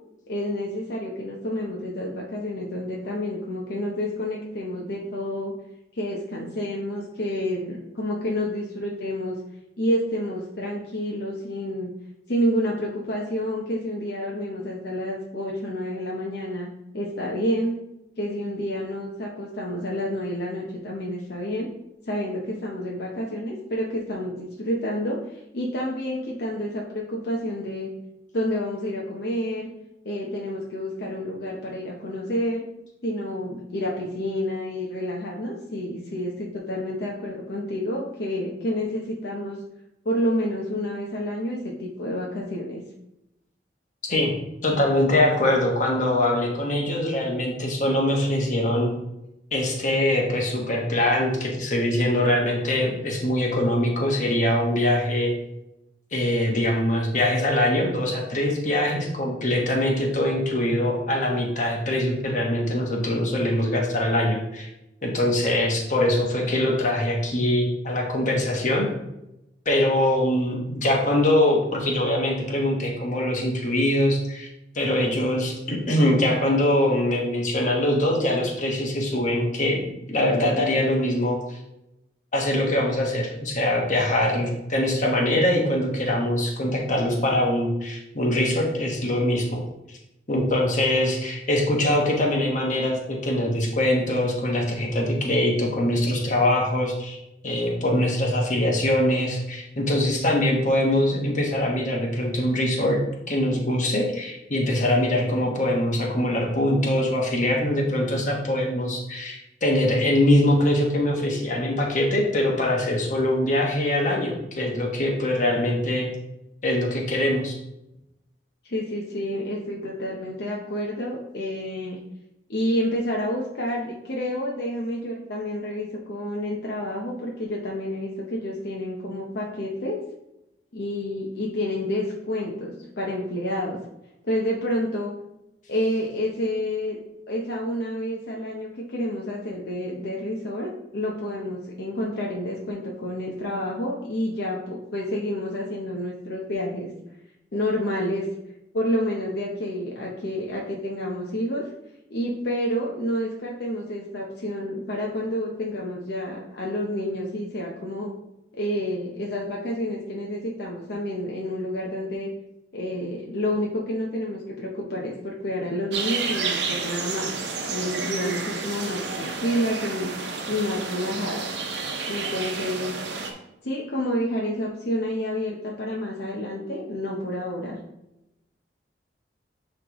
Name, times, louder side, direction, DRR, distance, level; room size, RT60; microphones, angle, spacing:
voice 1, 0.3-5.5 5.9-9.4 9.8-11.9 12.3-16.7 16.9-17.7 18.2-21.7 22.1-27.9 28.3-29.7 30.0-32.6 33.0-39.6 40.0-42.8 118.6-122.0 122.5-130.0 130.7-133.8 134.2-135.1 135.7-137.0 137.3-146.9 147.5-148.3 148.7-151.7 152.1-158.1 158.5-162.3 162.7-167.3 167.7-170.1 170.5-171.4 172.1-172.9 173.6-177.8, equal, 60° left, -2 dB, 0.8 m, -29 dB
voice 2, 44.6-48.9 49.5-55.3 56.1-64.7 65.0-68.9 69.6-74.5 74.7-81.6 82.3-89.6 90.3-97.2 97.4-103.0 103.3-116.1 116.6-117.6, left 1 dB, 45° left, 0 dB, 1.2 m, -23 dB
sound 1, 165.9-173.3, right 4 dB, 70° right, 0.8 m, -30 dB
9.6 x 3.3 x 3.1 m, 0.89 s
head